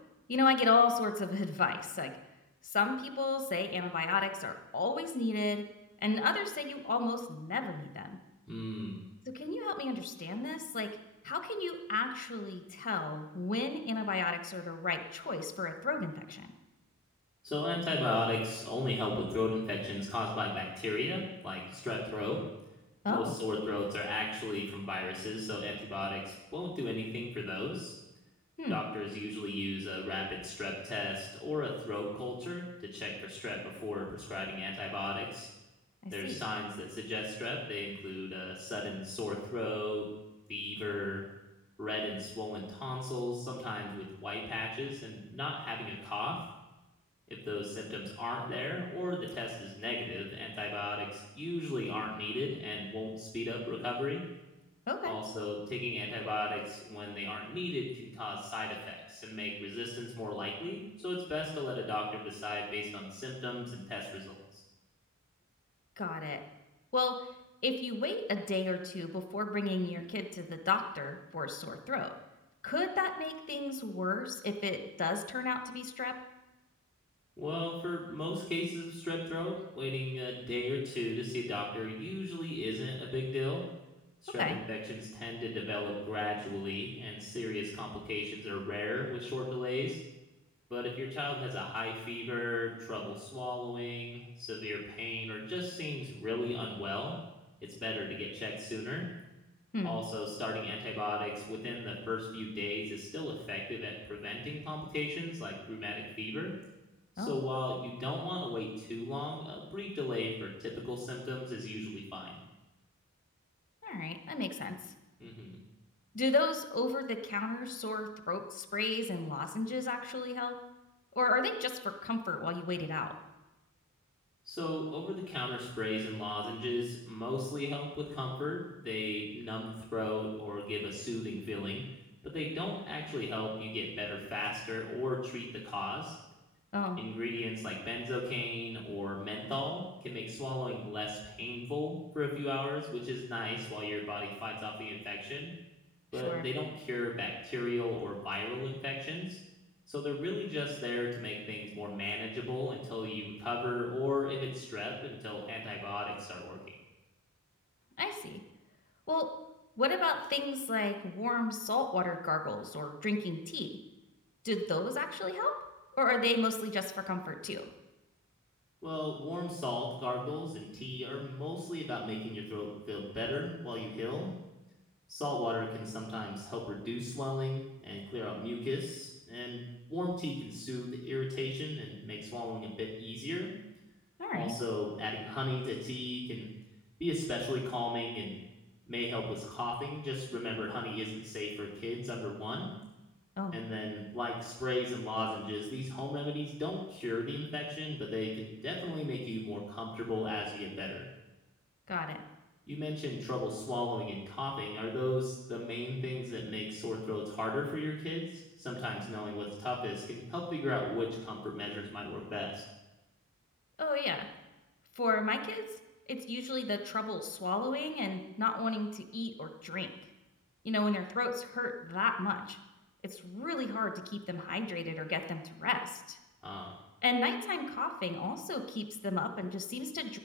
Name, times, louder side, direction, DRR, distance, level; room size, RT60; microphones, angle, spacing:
voice 1, 0.3-2.1 2.7-5.6 6.0-8.2 9.3-10.9 11.2-16.5 23.0-23.3 28.6-28.8 36.0-36.4 54.9-55.1 66.0-66.4 66.9-67.1 67.6-72.1 72.6-76.1 84.4-84.6 99.7-100.0 107.2-107.4 113.8-114.8 116.1-120.6 121.1-123.1 136.7-137.0 146.2-146.5 158.0-158.4 159.1-159.3 159.8-163.7 164.4-165.5 165.9-167.6 184.2-184.5 193.4-193.6 201.9-202.2 213.8-214.3 214.9-215.7 216.1-219.9 220.6-222.6 223.1-226.2 227.0-230.2, left 4 dB, 40° left, 7 dB, 1.4 m, -33 dB
voice 2, 8.5-9.0 17.4-22.4 23.1-27.9 28.7-35.5 36.1-40.1 40.5-41.2 41.8-46.4 47.3-54.2 55.0-64.6 77.4-83.7 84.2-90.0 90.7-97.2 97.6-99.1 99.8-106.5 107.1-112.3 115.2-115.6 124.4-131.8 132.2-136.1 137.0-145.5 146.1-149.4 149.9-156.6 168.8-174.3 175.1-179.6 179.9-183.5 184.3-186.5 187.0-188.4 188.9-192.7 193.5-201.1 202.7-212.6 226.4-226.8, left 2 dB, ahead, -9 dB, 3.0 m, -37 dB
18.5 x 11.5 x 5.3 m, 0.99 s
head